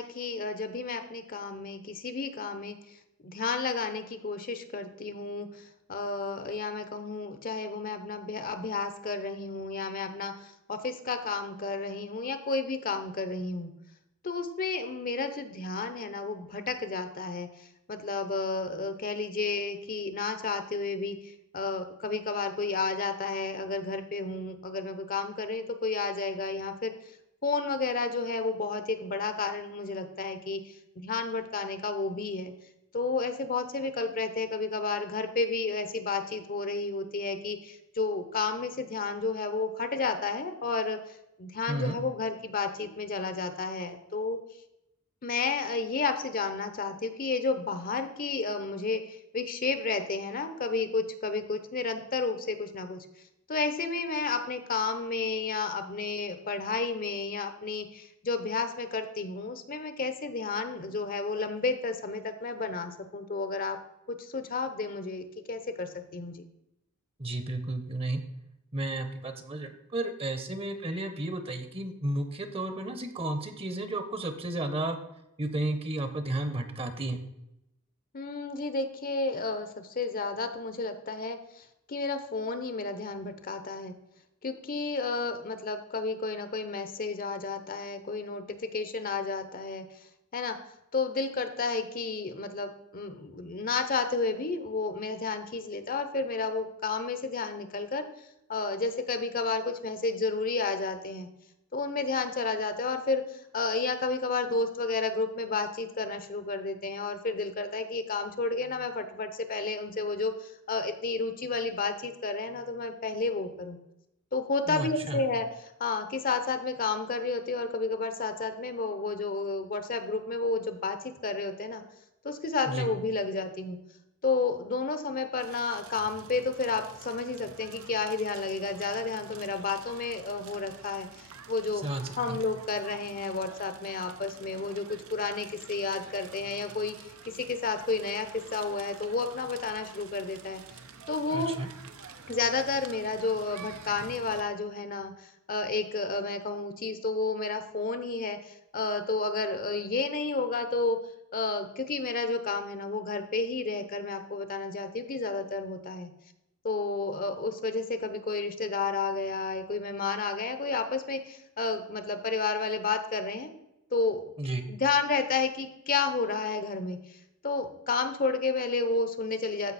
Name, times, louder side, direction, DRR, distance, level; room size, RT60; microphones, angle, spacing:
voice 1, 0.0-2.8 3.2-5.6 5.9-13.7 14.2-17.5 17.9-21.2 21.5-26.9 27.4-32.5 32.9-41.0 41.4-44.4 45.2-53.1 53.5-63.8 64.1-66.4 78.1-83.9 84.4-89.9 90.3-90.6 90.9-98.0 98.5-101.3 101.7-103.2 103.5-113.8 114.3-115.5 115.8-121.0 121.2-121.8 122.2-123.8 124.2-131.8 132.2-140.6 141.1-141.5 142.3-151.0 151.3-156.1 156.6-163.5 163.9-164.3 164.7-167.0 167.4-169.7, left 4 dB, 40° left, 10 dB, 0.8 m, -31 dB
voice 2, 41.7-42.0 67.2-68.2 68.7-75.0 75.4-77.2 114.7-115.2 122.7-122.9 131.8-132.4 141.3-141.7 164.4-164.6, right 2 dB, 25° right, 8 dB, 1.0 m, -33 dB
Crackle, 125.4-144.4, right 5 dB, 75° right, 0.9 m, -49 dB
14.0 x 5.3 x 4.2 m, 0.86 s
head